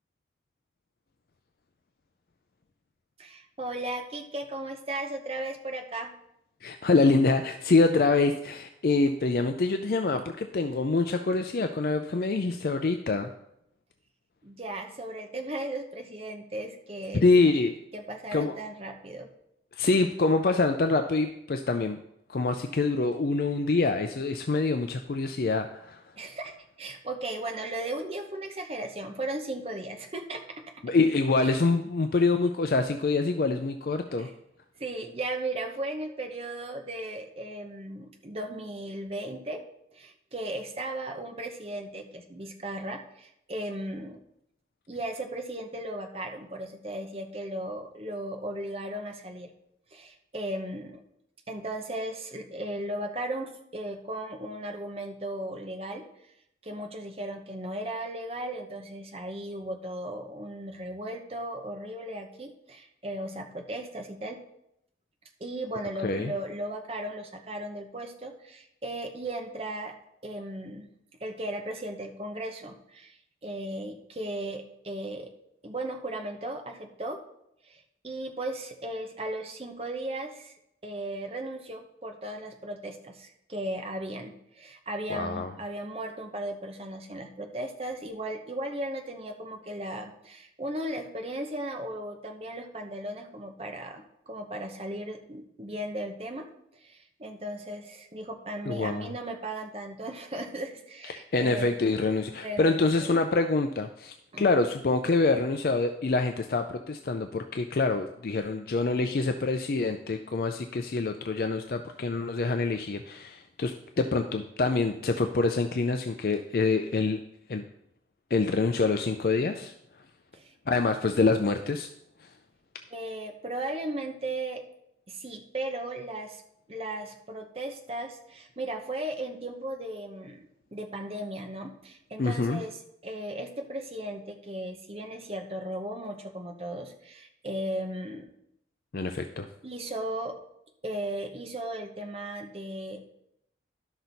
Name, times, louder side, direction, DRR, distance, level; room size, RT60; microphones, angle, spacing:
voice 1, 3.2-6.1 14.4-17.2 17.9-19.3 26.2-30.4 31.4-31.6 34.2-34.3 34.8-39.6 39.9-44.2 44.9-49.5 49.9-51.0 51.5-56.0 56.6-64.4 65.4-69.9 70.2-70.9 71.2-75.3 75.6-77.2 77.6-80.6 80.8-96.5 96.8-101.8 102.4-103.1 104.3-104.4 120.3-120.5 122.9-124.6 125.1-126.4 126.7-138.3 139.6-140.3 140.8-143.1, right 1 dB, 35° right, 4 dB, 0.9 m, -36 dB
voice 2, 6.6-13.3 17.1-17.7 18.3-18.5 19.7-22.0 22.3-26.0 30.8-34.3 66.0-66.3 85.1-85.5 98.7-99.1 101.1-117.2 117.5-117.6 118.3-119.7 120.7-121.9 122.2-122.3 132.2-132.6 138.9-139.5, left 3 dB, 55° left, 7 dB, 0.4 m, -26 dB
11.5 x 6.0 x 4.0 m, 0.79 s
head